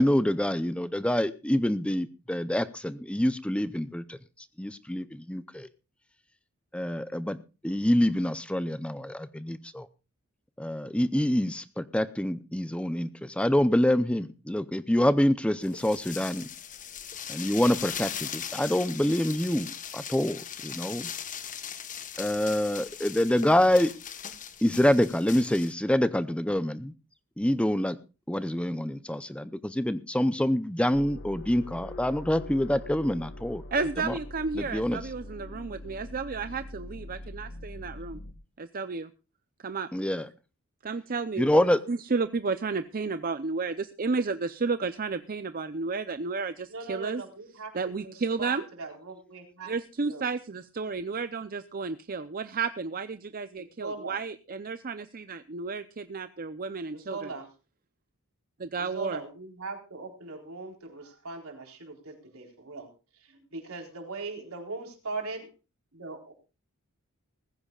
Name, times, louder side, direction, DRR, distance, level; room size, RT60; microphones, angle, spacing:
voice 1, 0.0-4.2 4.6-5.7 6.7-7.4 7.6-9.9 10.6-16.5 17.3-19.7 19.9-21.1 22.2-23.9 24.6-26.9 27.4-28.0 28.3-33.6 34.0-34.1 34.6-35.0 39.9-40.3 41.4-41.8, left 1 dB, 5° left, 13 dB, 0.6 m, -26 dB
sound 1, 15.6-25.7, left 8 dB, 35° left, 1.2 m, -39 dB
sound 2, 30.9-38.3, left 1 dB, 55° left, 1.6 m, -42 dB
voice 2, 33.7-38.2 38.6-39.1 39.6-39.9 40.8-47.2 47.7-48.7 49.7-57.3 58.6-59.2, right 4 dB, 40° right, 11 dB, 0.6 m, -32 dB
voice 3, 46.7-49.7 50.0-50.2 53.6-54.2 56.9-57.5 58.8-62.9 63.2-65.5 65.9-66.3, right 3 dB, 70° right, 2 dB, 4.2 m, -40 dB
19.5 x 15.5 x 2.4 m, 0.32 s
head